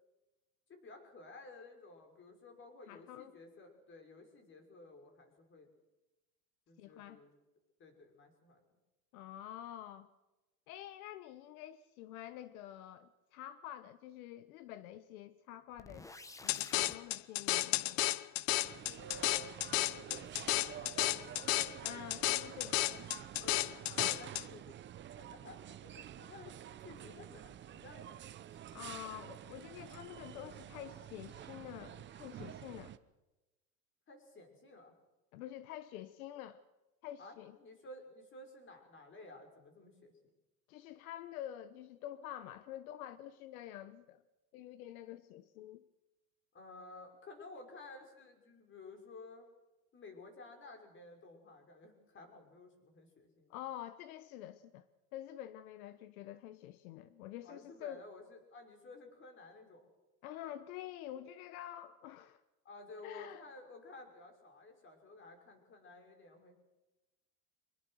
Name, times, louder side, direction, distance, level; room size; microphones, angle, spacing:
voice 1, 0.7-5.7 6.7-7.4 7.8-8.6 18.9-21.7 23.4-24.7 25.1-28.6 29.8-30.0 34.1-34.9 37.2-40.1 46.5-49.5 49.9-53.6 57.4-59.9 62.6-66.5, left 2 dB, 25° left, 5.9 m, -54 dB
voice 2, 2.9-3.3 6.8-7.2 9.1-10.1 10.7-16.1 16.4-18.1 21.8-22.8 28.7-32.9 35.3-36.6 37.0-37.5 40.7-44.2 44.5-45.8 53.5-54.8 55.1-58.0 60.2-62.4 63.0-63.4, left 12 dB, 70° left, 1.2 m, -48 dB
sound 1, 15.8-17.0, left 2 dB, 5° left, 1.1 m, -51 dB
sound 2, 16.5-24.4, left 18 dB, 50° left, 0.9 m, -33 dB
sound 3, 18.6-33.0, right 11 dB, 25° right, 0.9 m, -49 dB
25.0 x 21.0 x 6.5 m
supercardioid pair, 135°, 44 cm